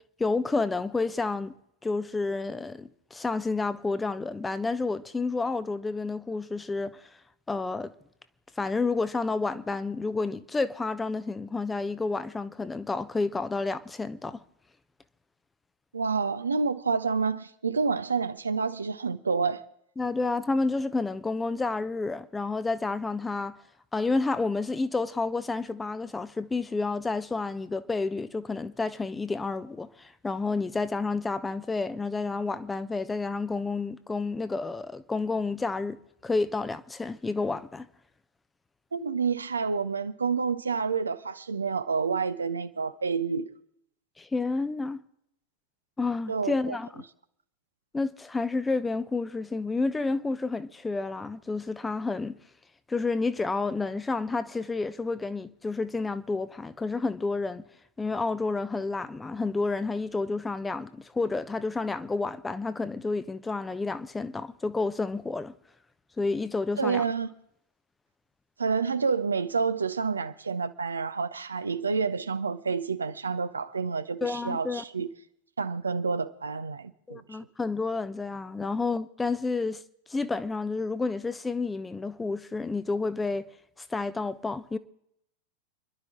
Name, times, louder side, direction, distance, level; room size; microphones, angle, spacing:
voice 1, 0.2-1.5 1.8-7.0 7.5-7.9 8.6-14.4 20.0-23.5 23.9-36.0 36.2-37.9 44.2-45.0 46.0-47.0 47.9-52.4 52.9-57.6 58.0-65.5 66.2-67.0 74.2-74.8 77.1-79.8 80.1-83.5 83.8-84.8, left 3 dB, 10° left, 0.7 m, -30 dB
voice 2, 15.9-19.6 38.9-43.5 46.3-46.8 66.8-67.3 68.6-75.1 75.6-77.2, right 5 dB, 75° right, 0.8 m, -29 dB
29.5 x 11.5 x 3.7 m
figure-of-eight pair, 90°, 0 cm